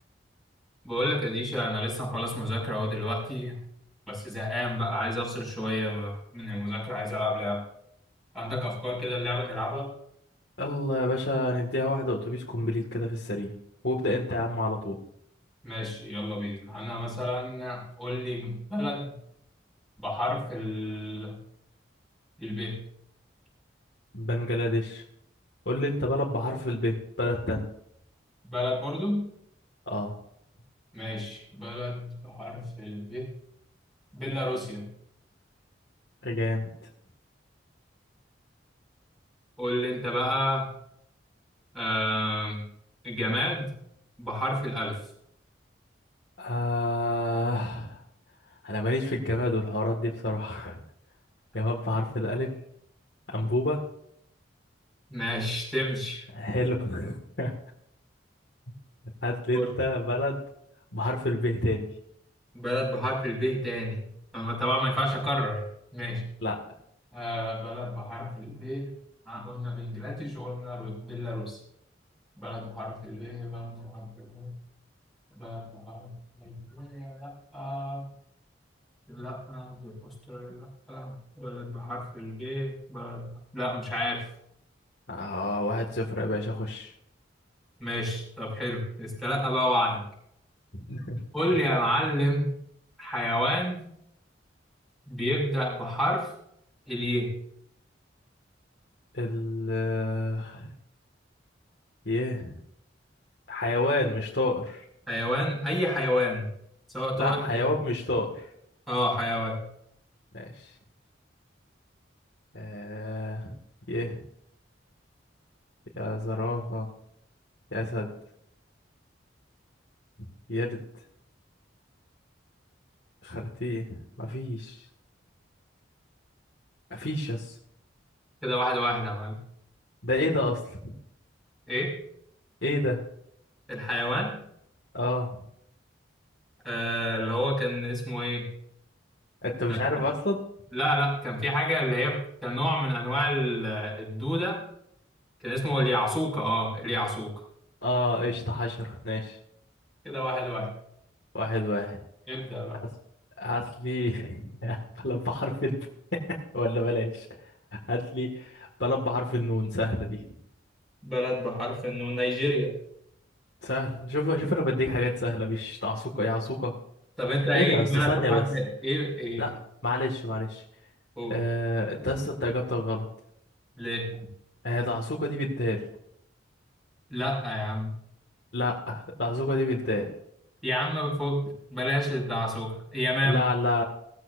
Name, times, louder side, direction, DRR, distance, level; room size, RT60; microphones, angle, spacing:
voice 1, 0.8-3.6 4.1-7.6 8.3-9.9 15.6-19.2 20.0-21.4 22.4-22.8 28.4-29.2 30.9-33.3 34.1-34.9 39.6-40.7 41.7-42.6 43.0-43.7 44.2-45.0 55.1-56.3 59.5-59.7 62.5-65.6 65.9-66.3 67.1-68.9 69.3-71.6 72.4-74.5 75.4-78.0 79.1-84.3 87.8-90.0 91.3-92.5 93.0-93.8 95.1-96.3 96.9-97.4 105.1-106.5 106.9-107.7 108.9-109.7 128.4-129.4 131.7-131.9 133.7-134.4 136.6-138.5 139.7-140.0 140.7-144.6 145.4-147.4 150.0-150.7 152.3-152.8 161.0-162.7 167.2-169.5 171.2-171.4 173.8-174.2 177.1-177.9 180.6-181.4 181.7-183.5, equal, ahead, -3 dB, 6.1 m, -30 dB
voice 2, 10.6-13.5 13.8-15.0 24.1-25.0 25.7-27.7 29.9-30.1 36.2-36.7 46.4-48.0 48.6-50.8 51.5-52.5 53.3-53.8 56.3-57.5 59.2-60.4 60.9-61.9 66.4-66.6 85.1-86.9 90.8-91.2 99.1-100.7 102.1-102.6 103.5-104.8 107.2-108.5 110.3-110.7 112.5-113.5 113.9-114.2 116.0-116.9 117.7-118.1 120.5-120.8 123.2-124.8 126.9-127.5 130.0-130.9 132.6-133.0 134.9-135.4 139.4-140.4 147.8-149.4 151.3-152.0 153.4-155.8 156.1-157.3 157.9-160.2 163.6-166.7 167.5-168.4 169.4-169.5 169.8-170.6 171.3-173.1 174.6-175.8 178.5-180.1 183.2-183.8, left 1 dB, 70° left, -3 dB, 2.1 m, -29 dB
18.5 x 15.0 x 2.7 m, 0.71 s
head